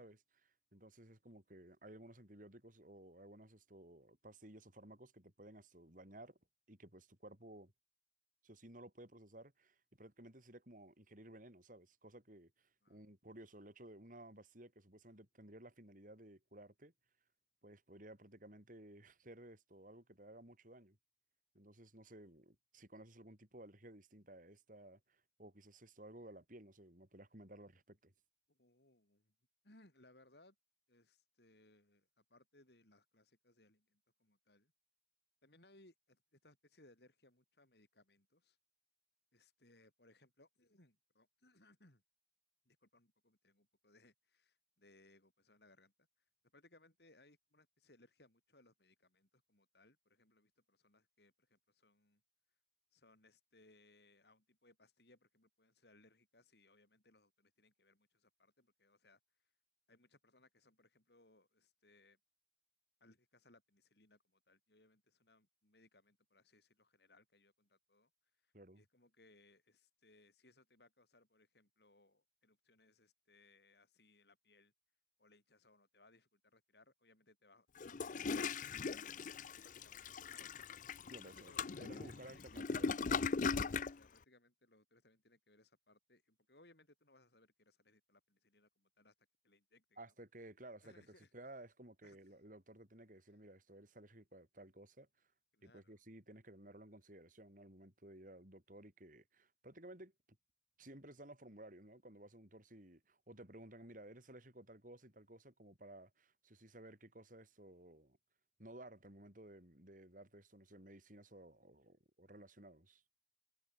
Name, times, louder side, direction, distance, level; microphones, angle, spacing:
voice 1, 0.0-6.4 6.7-7.7 8.4-16.9 17.6-21.0 21.5-28.1 68.5-68.8 81.1-81.5 81.8-83.0 90.0-91.1 91.3-95.3 95.6-100.1 100.8-108.2 108.6-113.0, right 1 dB, 50° right, 5.4 m, -56 dB
voice 2, 28.5-29.3 29.6-30.6 30.9-34.7 35.4-38.6 39.3-42.0 42.7-52.2 52.5-52.6 52.9-59.6 59.9-62.2 63.0-74.7 75.2-79.2 79.5-80.8 81.2-82.8 83.4-89.1 89.4-90.0 90.8-91.3 92.0-92.4 93.2-93.4 95.5-96.0, left 2 dB, 65° left, 5.9 m, -69 dB
Toilet flush, 77.8-84.0, left 5 dB, 45° left, 0.5 m, -39 dB
head